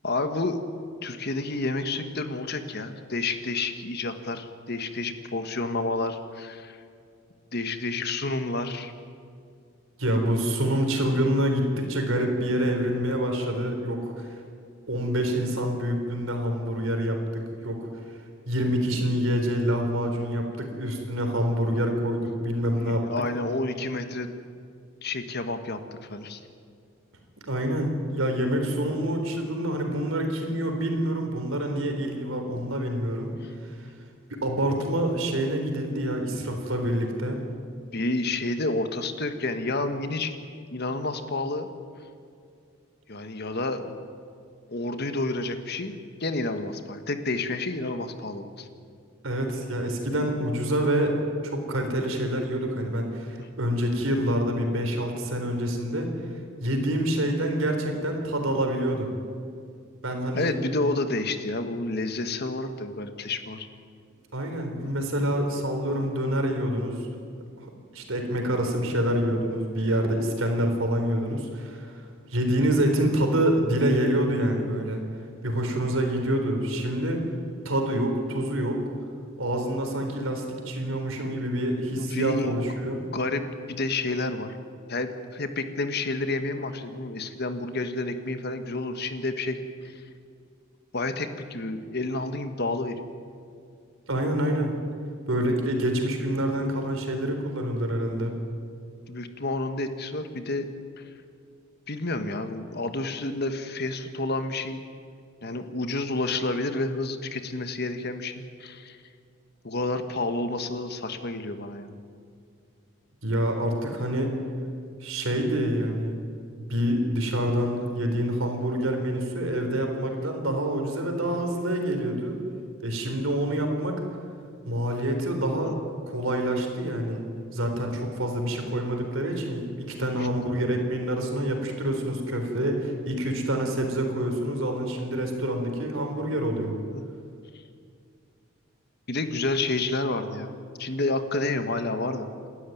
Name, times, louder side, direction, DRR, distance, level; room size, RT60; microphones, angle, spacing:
voice 1, 0.0-0.6 1.0-6.8 7.5-8.9 22.7-24.3 25.0-25.8 26.1-26.4 37.9-40.4 40.7-41.7 43.1-43.9 44.7-48.7 53.4-53.5 60.3-63.7 64.8-64.9 82.0-82.6 83.1-84.5 84.9-90.0 90.9-93.0 99.1-100.7 101.9-104.8 105.4-109.0 109.6-112.0 125.6-125.7 130.0-130.3 136.9-137.0 139.1-140.5 140.8-142.3, left 2 dB, 50° left, 8 dB, 1.5 m, -30 dB
voice 2, 10.0-14.3 14.9-17.8 18.5-23.1 27.5-33.3 34.4-37.4 49.2-51.2 51.4-56.1 56.6-59.1 60.0-60.6 64.3-67.2 67.9-71.9 72.3-75.0 75.4-77.2 77.6-78.8 79.4-83.0 94.1-94.7 95.3-98.4 113.2-114.4 115.0-116.1 116.7-122.4 122.8-124.0 124.7-125.8 126.1-127.2 127.5-136.7, right 1 dB, 75° right, 4 dB, 4.1 m, -27 dB
29.0 x 13.0 x 9.3 m, 2.3 s
head